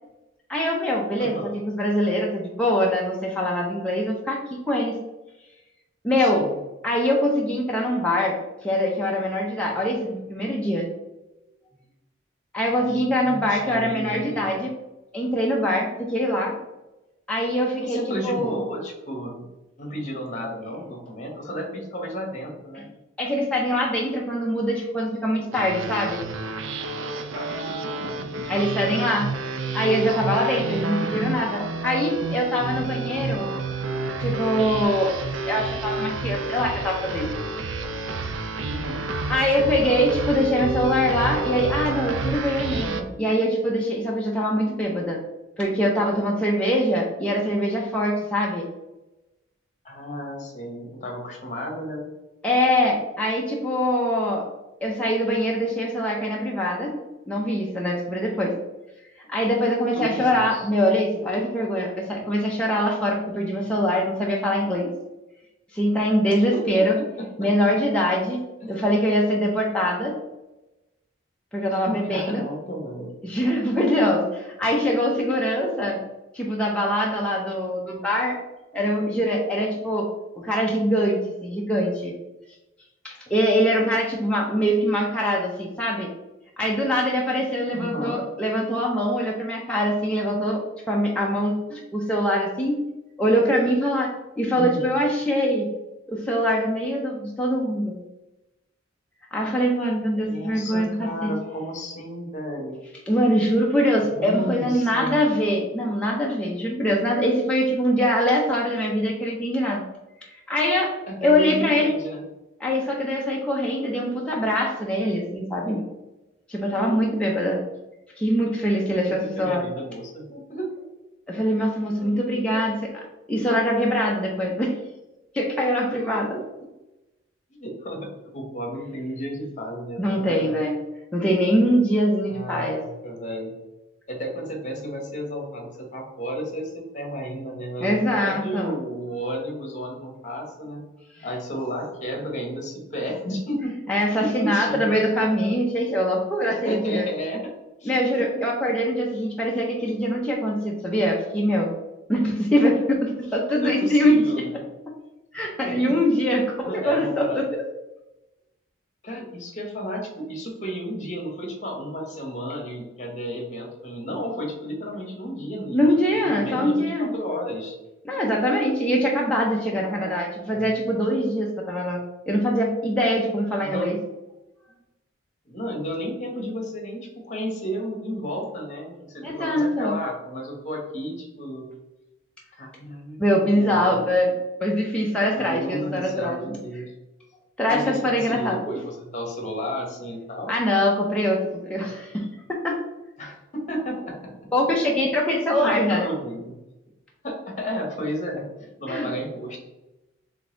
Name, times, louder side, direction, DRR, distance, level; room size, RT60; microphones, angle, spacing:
voice 1, 0.5-5.0 6.0-6.4 6.8-10.9 12.5-14.7 15.1-16.6 17.3-18.6 23.2-26.3 28.5-29.3 29.7-33.5 34.2-35.1 35.4-37.3 39.3-45.2 45.6-48.7 52.4-54.4 54.8-57.0 57.3-58.5 59.3-64.9 65.7-67.0 67.4-70.1 71.5-72.4 73.2-76.0 76.3-78.4 78.7-80.1 80.4-82.1 83.0-86.1 86.6-90.6 90.9-92.8 93.2-95.7 96.1-98.0 99.3-101.3 103.1-109.8 110.5-110.9 111.2-111.9 112.6-115.8 116.5-117.6 118.2-119.6 121.3-122.7 123.3-124.7 125.3-126.4 130.0-130.8 131.1-132.8 137.8-138.8 143.9-147.1 147.8-151.7 152.1-154.4 155.3-157.5 165.7-167.1 168.0-172.0 172.3-174.0 179.2-180.0 183.2-186.6 187.6-188.8 190.5-191.4 191.6-192.8 194.5-196.1 198.9-199.1, equal, 5° left, -3 dB, 0.5 m, -23 dB
voice 2, 1.2-1.5 6.2-6.5 12.8-14.5 17.8-19.5 19.8-22.9 27.3-29.0 31.0-31.3 38.7-39.0 49.8-52.1 59.9-60.6 66.4-66.8 67.2-67.3 68.6-68.7 71.7-73.1 87.7-88.1 94.5-94.9 100.3-102.8 104.1-105.3 111.1-112.2 116.8-116.9 119.1-120.7 122.0-122.6 127.5-130.5 132.3-133.6 134.1-140.8 141.2-143.8 144.1-145.0 146.5-147.5 147.8-148.4 153.6-154.5 155.6-156.0 156.6-157.4 159.0-167.8 169.7-170.7 173.6-173.9 175.5-181.7 182.6-184.1 185.3-186.9 187.7-190.5 193.2-194.4 195.5-196.6 197.2-198.5 198.8-199.6, equal, 40° left, 1 dB, 1.1 m, -33 dB
sound 1, 25.5-43.0, right 3 dB, 80° right, 0.5 m, -29 dB
3.9 x 3.4 x 3.7 m, 0.98 s
head